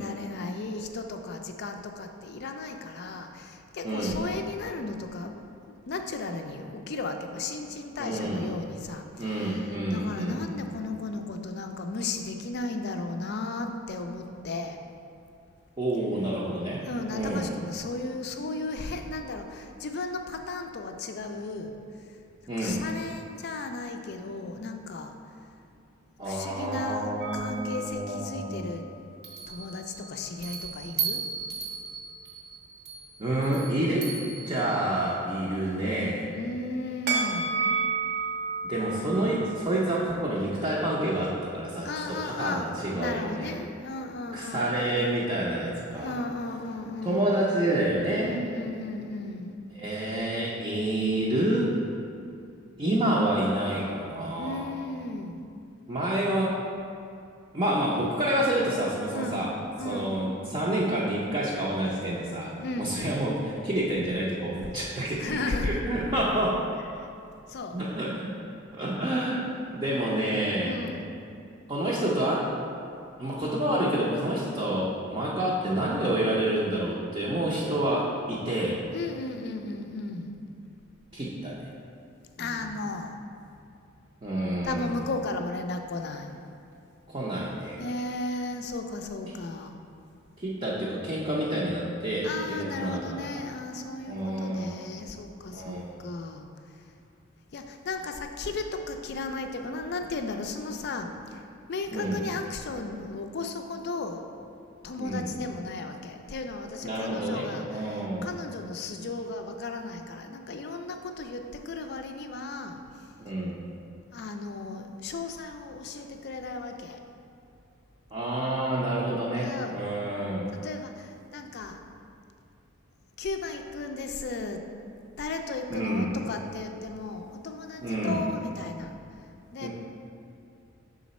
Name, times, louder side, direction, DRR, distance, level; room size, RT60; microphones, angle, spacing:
voice 1, 0.0-5.4 5.7-14.8 16.9-21.7 22.6-25.1 26.3-28.9 29.5-31.2 36.3-37.6 41.8-44.7 45.9-47.3 48.2-49.6 54.4-55.4 59.1-59.5 59.8-60.2 62.6-63.0 64.5-64.8 65.2-65.8 67.5-67.8 70.6-71.1 78.9-80.3 82.4-83.1 84.6-86.4 87.8-89.7 92.2-96.5 97.5-101.4 101.7-104.3 104.8-112.8 114.1-117.0 119.4-119.9 120.6-121.8 123.2-124.6 125.2-128.9 129.5-129.7, left 3 dB, 50° left, 5 dB, 0.4 m, -35 dB
voice 2, 3.8-4.2 8.0-8.5 9.2-10.4 15.8-16.8 17.1-17.6 22.5-22.9 26.2-28.7 33.2-34.1 34.5-36.3 38.6-41.9 42.2-43.5 44.3-46.2 47.0-48.4 49.7-51.8 52.8-54.6 55.9-56.6 57.5-59.5 59.8-66.6 67.7-68.3 68.7-69.4 69.7-70.8 71.7-72.5 73.2-78.8 81.1-81.7 82.4-82.6 84.2-84.9 87.1-87.8 90.4-93.4 94.1-94.8 95.5-96.0 101.9-102.2 105.0-105.3 106.8-108.3 113.2-113.6 118.1-120.5 125.7-126.1 127.8-128.3 129.6-129.7, right 1 dB, 25° right, -6 dB, 0.6 m, -28 dB
sound 1, 27.2-28.4 29.2-35.1 37.1-39.9, right 5 dB, 55° right, 0.8 m, -33 dB
6.0 x 3.8 x 4.1 m, 2.5 s
head